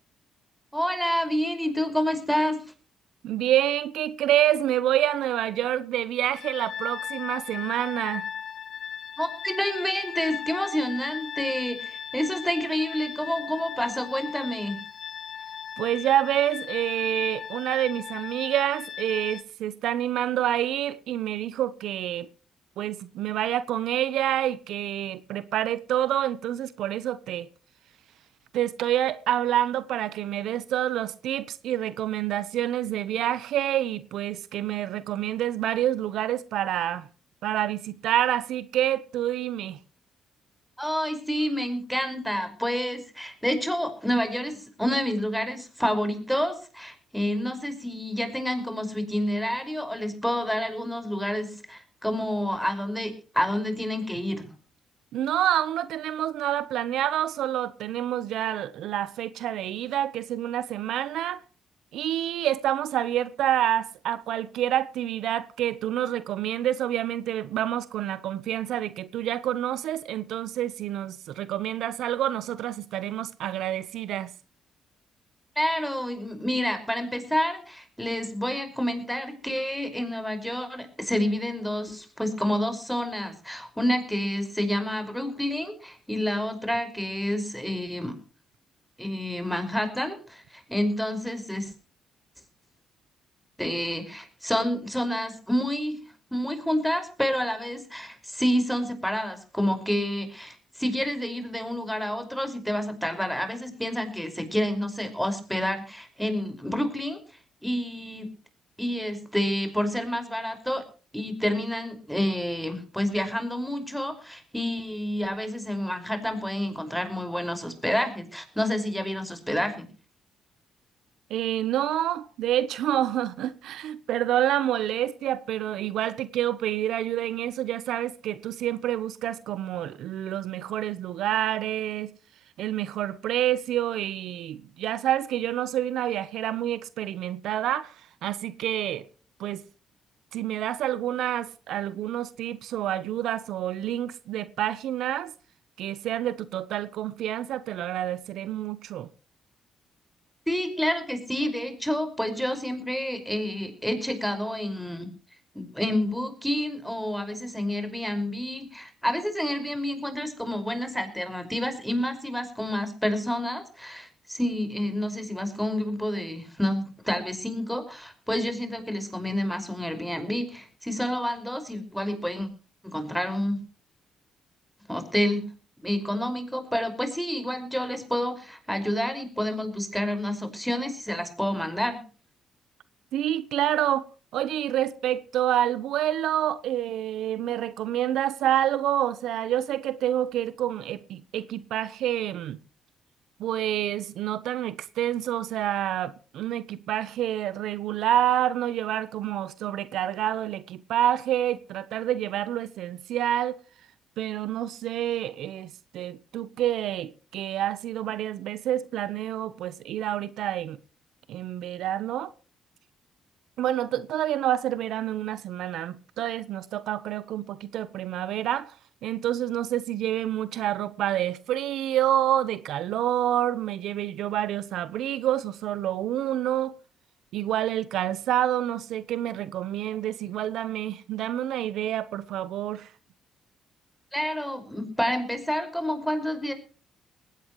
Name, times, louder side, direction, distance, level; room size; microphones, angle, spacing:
voice 1, 0.7-2.6 9.2-14.8 40.8-54.5 75.6-88.2 89.0-91.7 93.6-96.0 96.3-107.2 107.6-108.3 108.8-110.8 111.1-119.9 150.5-155.1 155.5-172.5 172.8-173.6 174.9-175.5 175.8-182.0 234.1-236.5, equal, ahead, 5.3 m, -29 dB
voice 2, 3.2-8.3 15.8-22.3 22.8-27.5 28.5-37.1 37.4-39.8 55.1-61.4 61.9-74.3 121.3-132.1 132.6-139.1 139.4-139.6 140.3-145.3 145.8-149.1 183.1-192.6 193.4-203.6 204.2-210.8 211.3-212.3 213.6-218.7 219.0-226.7 227.3-232.9, right 12 dB, 80° right, 0.9 m, -28 dB
sound 1, 6.4-19.4, left 8 dB, 55° left, 1.1 m, -37 dB
20.0 x 17.0 x 3.1 m
cardioid pair, 90°, 0 cm